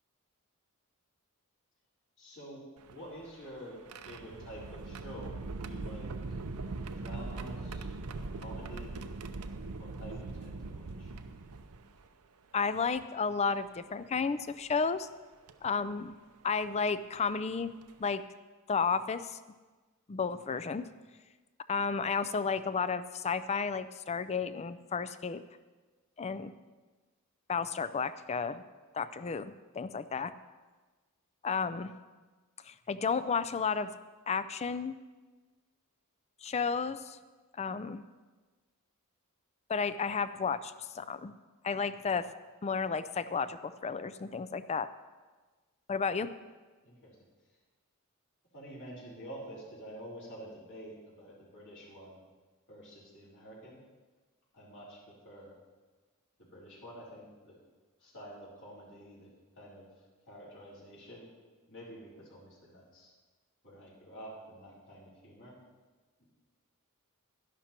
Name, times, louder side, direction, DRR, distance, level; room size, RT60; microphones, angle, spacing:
voice 1, 2.2-2.6 2.9-3.8 4.0-6.4 7.0-7.9 8.2-8.9 9.8-11.1 46.8-47.2 48.5-52.2 52.7-53.8 54.5-55.5 56.4-57.6 58.0-59.3 59.6-61.3 61.7-63.1 63.6-65.6 66.2-66.3, equal, 55° left, -6 dB, 4.0 m, -48 dB
sound 1, 2.8-12.1 13.0-13.1 14.5-14.7 15.5-15.7 17.3-17.4 17.8-18.0, right 3 dB, 75° right, 0.7 m, -41 dB
voice 2, 12.5-15.1 15.6-16.2 16.4-18.2 18.7-19.4 20.1-20.9 21.7-25.4 26.2-26.5 27.5-28.6 28.9-30.3 31.4-31.9 32.6-33.9 34.3-35.0 36.4-37.2 37.6-38.0 39.7-41.3 41.6-42.3 42.6-44.9 45.9-46.3, left 5 dB, 30° left, 13 dB, 0.4 m, -32 dB
12.0 x 11.0 x 4.4 m, 1.3 s
head